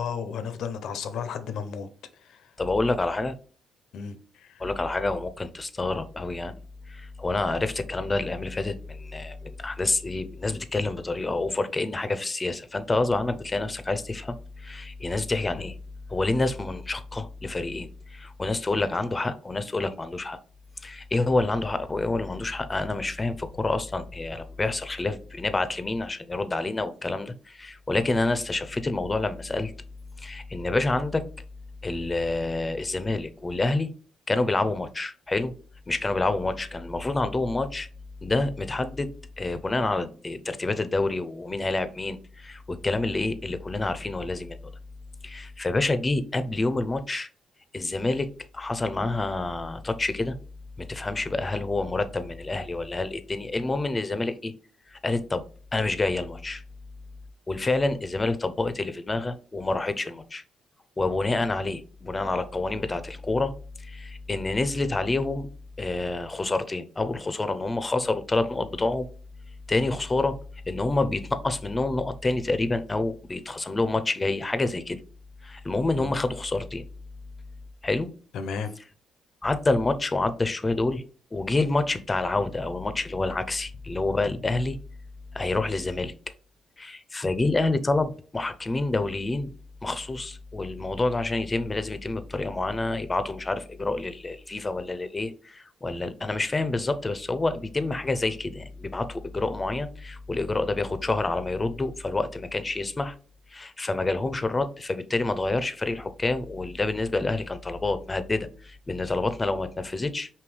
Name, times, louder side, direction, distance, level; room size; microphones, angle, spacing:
voice 1, 0.0-1.9 2.2-2.5 3.9-4.6 15.6-15.7 78.3-78.7, left 6 dB, 75° left, 0.6 m, -34 dB
voice 2, 2.6-3.3 4.6-6.5 6.9-15.7 16.1-20.4 20.8-29.7 30.2-31.2 31.8-33.9 34.3-35.5 35.9-37.9 38.2-39.1 39.4-44.6 45.2-47.3 47.7-48.3 48.5-50.4 50.8-54.5 54.9-55.4 55.7-56.6 57.5-60.4 61.0-63.5 63.8-65.5 65.8-69.1 69.7-70.4 70.7-75.0 75.4-76.8 77.8-78.1 79.4-81.0 81.3-84.8 85.3-86.1 86.8-89.5 89.8-103.1 103.5-110.3, left 2 dB, 20° left, 0.6 m, -28 dB
5.3 x 2.7 x 3.3 m
cardioid pair, 90°, 0 cm